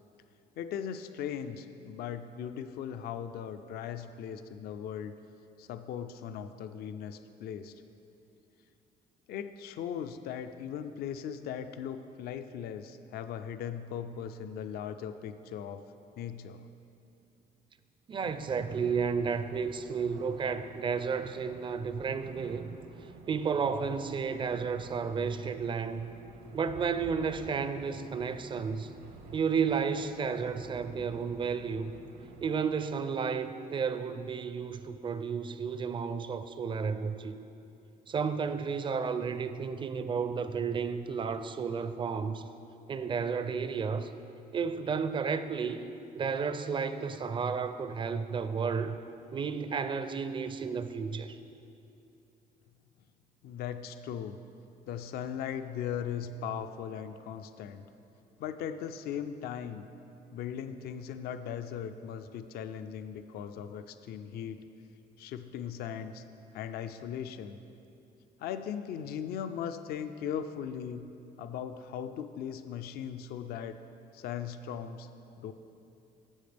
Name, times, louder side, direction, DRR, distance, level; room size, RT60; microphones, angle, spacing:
voice 1, 0.6-5.2 5.6-7.7 9.3-15.8 16.2-16.7 53.4-54.4 54.9-57.8 58.4-59.9 60.3-64.7 65.2-66.2 66.5-67.6 68.4-71.1 71.4-73.8 74.1-75.1 75.4-75.5, left 8 dB, 65° left, 9 dB, 0.4 m, -38 dB
voice 2, 18.1-22.7 23.3-26.1 26.5-28.9 29.3-31.9 32.4-37.4 38.1-42.5 42.9-44.1 44.5-45.8 46.1-49.0 49.3-51.4, right 6 dB, 30° right, 11 dB, 0.4 m, -32 dB
sound 1, 18.2-32.6, right 5 dB, 70° right, 0.9 m, -50 dB
11.5 x 7.8 x 3.4 m, 2.8 s
cardioid pair, 110°, 17 cm